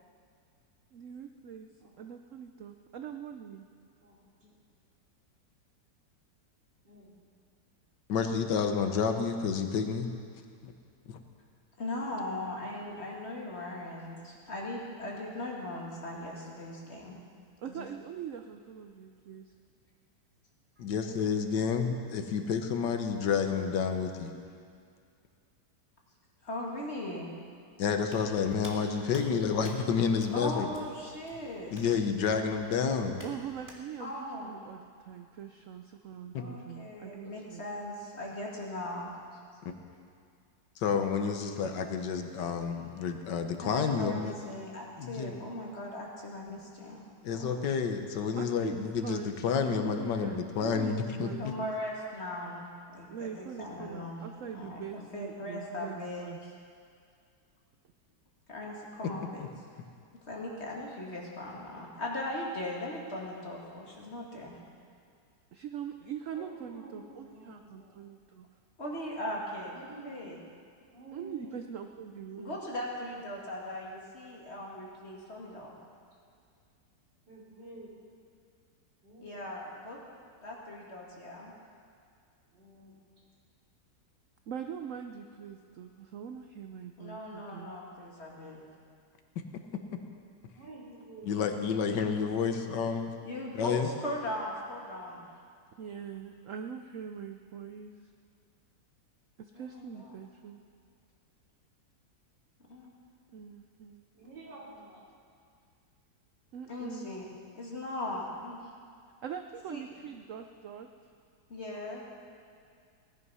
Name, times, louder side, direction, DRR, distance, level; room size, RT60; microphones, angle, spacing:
voice 1, 0.9-1.7 2.0-3.7 17.6-19.5 33.2-37.7 48.3-51.7 53.1-56.4 65.5-68.5 71.1-72.6 84.5-87.8 95.8-98.1 99.4-100.6 103.3-104.0 106.5-107.1 109.2-110.9, right 8 dB, 65° right, 6 dB, 0.8 m, -43 dB
voice 2, 4.0-4.6 6.8-7.2 20.8-20.9 66.3-68.0 69.6-70.4 70.9-71.6 77.3-77.9 79.0-79.5 80.0-80.4 82.5-83.0 90.6-91.8 104.1-105.0 109.8-110.2, right 2 dB, 80° right, -5 dB, 3.7 m, -50 dB
voice 3, 8.1-10.1 10.6-10.7 11.1-11.2 20.8-24.3 27.8-30.7 31.7-33.2 36.3-36.4 40.8-44.3 45.0-45.3 47.2-51.5 91.3-93.1 93.5-93.9, left 6 dB, 80° left, 6 dB, 1.6 m, -30 dB
voice 4, 11.8-17.2 17.6-17.9 26.4-27.3 30.3-32.0 34.0-34.6 36.3-39.1 43.6-47.0 47.3-47.6 51.4-56.5 58.5-59.5 60.3-64.6 68.8-69.7 70.0-70.4 72.4-75.8 79.2-80.0 80.4-81.5 87.0-88.6 93.2-95.3 99.5-100.2 102.7-102.9 106.7-107.3 107.6-108.7 109.7-109.8 111.5-112.0, left 1 dB, 40° left, -3 dB, 2.4 m, -39 dB
Hands, 28.1-33.8, right 1 dB, 10° right, 1.9 m, -52 dB
18.0 x 11.0 x 5.5 m, 2.3 s
omnidirectional pair, 1.9 m